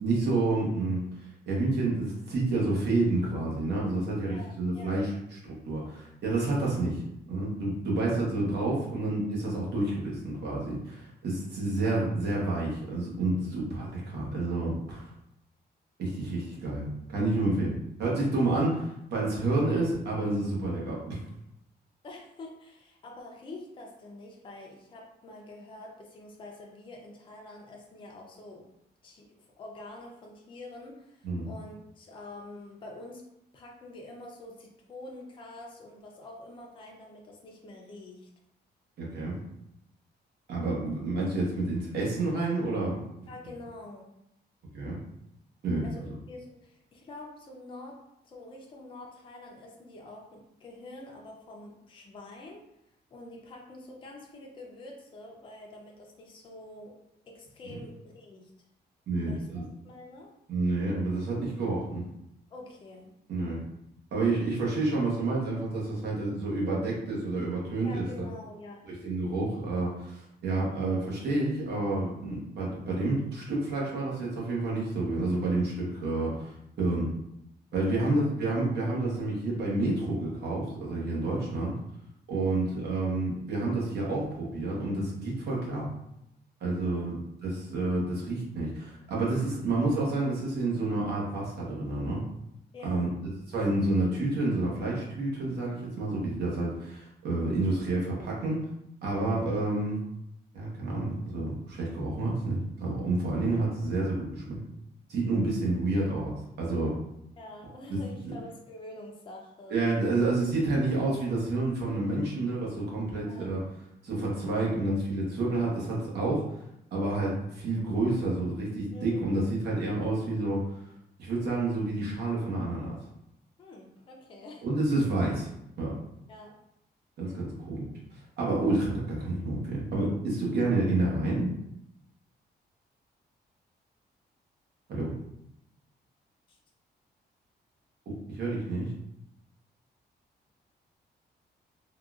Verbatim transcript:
nicht so hm, ja, Hühnchen, das zieht ja so Fäden quasi, ne? Also, das hat ja Ja, richtig so 'ne ja. Fleischstruktur. Ja, das hat das nicht, ne? Du du beißt halt so drauf und dann ist das auch durchgebissen quasi. Ist sehr, sehr weich, also und super lecker. Also, richtig, richtig geil. Kann ich nur empfehlen. Hört sich dumm an, weil's Hirn ist, aber es ist super lecker. Aber riecht das denn nicht? Weil ich habe mal gehört, beziehungsweise wir in Thailand essen ja auch so Ti Organe von Tieren Mhm. und, ähm, bei uns packen wir immer so Zitronengras und was auch immer rein, damit das nicht mehr riecht. Okay. Aber m meinst du jetzt mit ins Essen rein oder? Ja, genau. Okay. Nö, Also, also wir s ich glaube, so Nord so Richtung Nordthailand essen die auch 'n Gehirn, aber vom Schwein und die packen so ganz viele Gewürze, weil damit das nicht so Mhm. extrem riecht. Ne, Weißt du, was ich meine? ne, aber das hat nicht gerochen. Okay. Ne. Aber ich ich verstehe schon, was du meinst, einfach, dass das halt, äh, so überdeckt ist oder übertönt Ja, ist da genau, ja. durch den Geruch. Äh, ja, äh, verstehe ich, aber, hm, bei bei dem Stück Fleisch war das jetzt auf jeden Fall nicht so, also, bei dem Stück, äh, Hirn. Weil wir haben das wir haben wir haben das nämlich hier bei Metro gekauft, also, hier in Deutschland und, ähm, wir haben das hier auch probiert und das geht voll klar. Also, das äh, das riecht nicht. Aber das ist man muss auch sagen, das ist in so 'ner Art Wasser drinnen, ne? Ähm, Ja. das ist zwar in so 'ner Tüte, in so 'ner Fleischtüte, sage ich jetzt mal so, wie die das halt, äh, industriell verpacken, aber, ähm, ja, keine Ahnung, also, schlecht gerochen hat's nicht. Aber und vor allen Dingen hat's sehr, sehr gut geschmeckt. Sieht nur 'n bisschen weird aus. Also, Ja, das ich glaube, es ist Gewöhnungssache. Ja, also also, es sieht halt nicht aus wie das Hirn von 'nem Menschen, ne, was so komplett, Ja. äh, so verzweigt und ganz viele Zwirbel hat. Das hat's auch, aber halt viel größer, so richtig dick und das Mhm. sieht halt eher aus wie so ich würde sagen, so wie die Schale von 'ner Ananas. Hm, okay. Und es ist weiß, ja. Ja. Ganz, ganz komisch. Aber ultra lecker, kann ich nur empfehlen. Aber isst du gerne Innereien? Hallo? Oh, ich höre dich nicht.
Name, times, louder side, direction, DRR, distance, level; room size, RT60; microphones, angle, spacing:
voice 1, 0.0-5.4 5.6-7.0 7.3-15.1 16.0-21.2 31.2-31.5 39.0-39.4 40.5-43.1 44.7-45.0 45.6-45.8 57.7-57.8 59.1-59.6 60.5-62.0 63.3-63.6 64.1-68.0 68.8-77.1 77.7-81.7 82.3-85.9 86.6-92.2 92.8-98.6 99.0-100.0 100.5-104.6 105.1-106.9 107.9-108.0 108.2-108.3 109.7-113.6 114.0-116.6 116.9-120.6 121.2-122.9 124.6-125.5 125.8-125.9 127.2-127.9 128.4-131.5 134.9-135.1 138.1-138.9, right 2 dB, 70° right, -4 dB, 1.0 m, -29 dB
voice 2, 4.3-5.0 22.0-28.7 29.0-33.2 33.5-38.3 40.8-40.9 43.3-44.1 45.8-52.6 53.1-56.9 57.3-58.5 59.2-60.3 62.5-63.1 64.4-64.5 67.8-68.8 77.8-78.2 81.3-81.7 86.8-87.0 92.7-93.1 99.2-99.5 103.5-103.6 107.4-109.9 113.2-113.5 118.9-119.5 123.6-124.7 126.3-126.5 130.5-130.6 136.5-136.6, left 2 dB, 30° left, -1 dB, 0.5 m, -46 dB
3.6 x 2.3 x 2.4 m, 0.81 s
wide cardioid pair, 170°, 18 cm